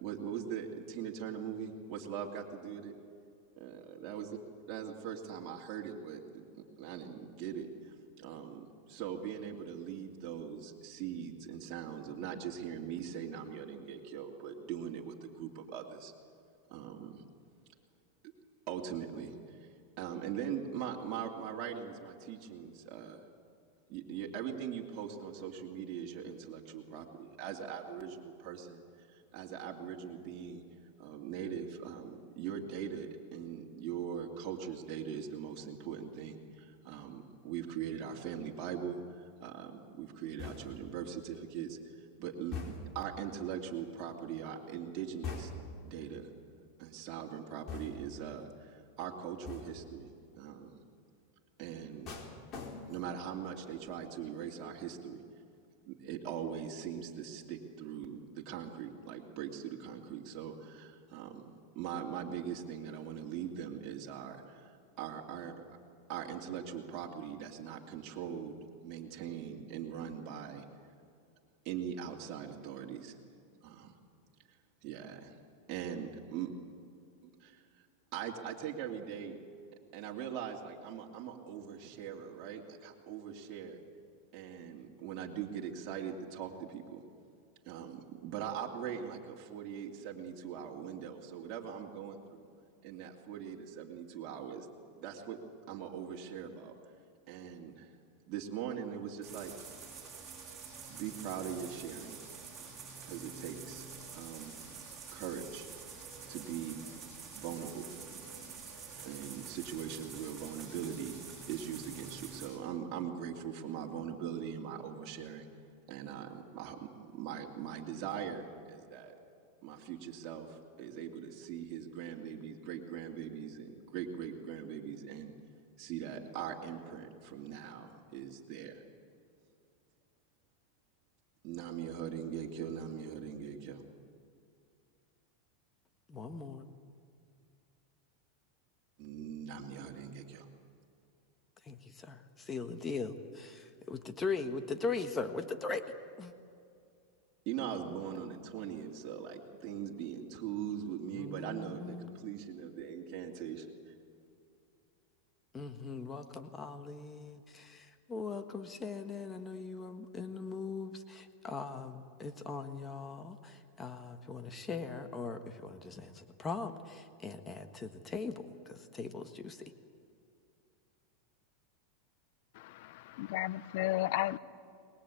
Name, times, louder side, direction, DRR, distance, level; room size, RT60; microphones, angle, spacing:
voice 1, 0.0-2.9 3.6-4.4 4.7-6.4 6.8-16.1 16.7-17.2 18.7-19.7 20.0-23.2 23.9-30.6 31.0-45.5 45.8-46.3 46.8-50.8 51.6-52.1 52.9-55.2 55.8-65.6 66.1-70.6 71.6-73.2 73.6-74.0 74.8-75.4 75.7-76.5 77.4-77.6 78.1-79.4 79.9-83.8 84.3-87.0 87.6-92.5 92.8-94.7 95.0-95.4 95.7-96.7 97.3-97.9 98.3-99.5 100.9-102.2 103.0-103.9 104.1-104.6 105.1-105.7 106.3-106.8 107.3-107.9 108.9-115.5 115.9-119.2 119.6-125.3 125.8-128.8 131.4-133.8 139.0-140.5 147.5-153.9, right 8 dB, 45° right, -1 dB, 2.7 m, -41 dB
sound 1, 40.4-41.0 42.5-43.1 45.2-45.8 47.7-48.2 49.5-49.9 52.1-53.2 53.6-53.9, left 4 dB, 35° left, 4.4 m, -43 dB
sound 2, 99.2-112.5, right 5 dB, 20° right, 7.5 m, -48 dB
voice 2, 136.1-136.7 141.6-145.9 146.2-146.3 151.1-152.2 155.5-169.7, left 4 dB, 20° left, 8 dB, 1.4 m, -40 dB
voice 3, 172.5-174.4, left 16 dB, 65° left, 17 dB, 0.7 m, -34 dB
22.5 x 20.0 x 8.5 m, 2.4 s
hypercardioid pair, 120°, 0 cm